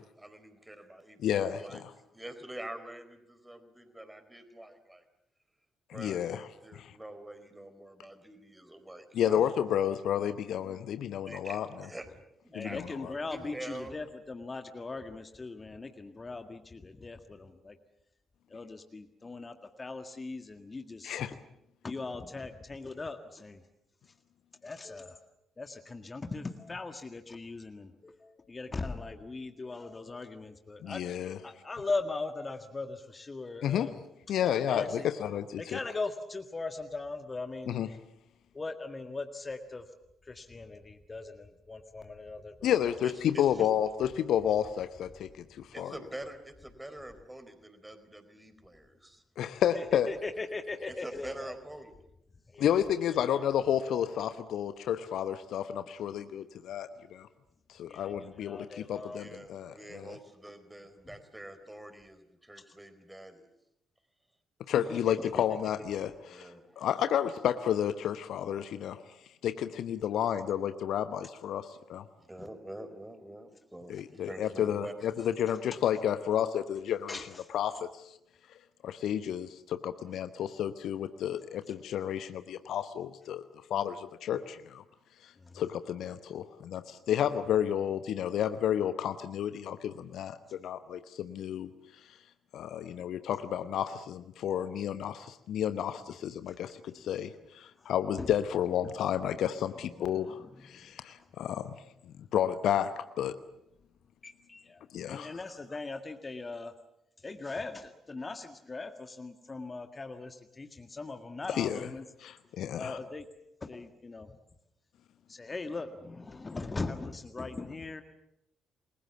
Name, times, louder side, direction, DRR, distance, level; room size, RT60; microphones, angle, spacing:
voice 1, 0.0-1.8 2.1-5.0 5.9-9.4 11.3-12.1 12.4-14.0 43.0-43.7 45.7-49.2 50.8-51.9 59.1-63.4 66.2-66.8 72.2-75.3, right 1 dB, 10° right, 9 dB, 4.3 m, -45 dB
voice 2, 1.2-1.9 5.9-6.9 9.1-11.7 12.5-13.1 21.0-21.3 30.8-31.4 33.6-33.9 34.3-35.8 37.7-37.9 42.6-45.9 49.4-50.1 52.6-57.3 57.7-60.1 64.7-69.0 69.4-72.0 73.9-77.2 77.5-78.2 78.8-83.4 83.7-84.8 85.2-91.7 92.1-92.2 92.5-101.7 102.1-103.3 104.9-105.3 111.6-111.9 112.2-113.0, left 10 dB, 55° left, 12 dB, 1.0 m, -31 dB
voice 3, 12.5-17.8 18.5-21.2 21.8-23.6 24.6-25.2 25.6-34.0 34.7-35.1 35.6-38.0 38.5-39.9 40.3-42.7 49.7-51.3 52.5-52.8 57.9-59.2 61.1-61.2 64.9-65.4 72.4-72.5 74.2-74.3 77.1-77.4 85.4-85.5 97.8-97.9 98.2-98.3 100.0-100.5 100.7-100.9 104.2-106.7 107.2-112.0 112.8-113.2 113.6-114.4 115.3-118.0, left 3 dB, 25° left, 7 dB, 1.8 m, -40 dB
29.0 x 21.5 x 7.2 m, 0.83 s
figure-of-eight pair, 40°, 0 cm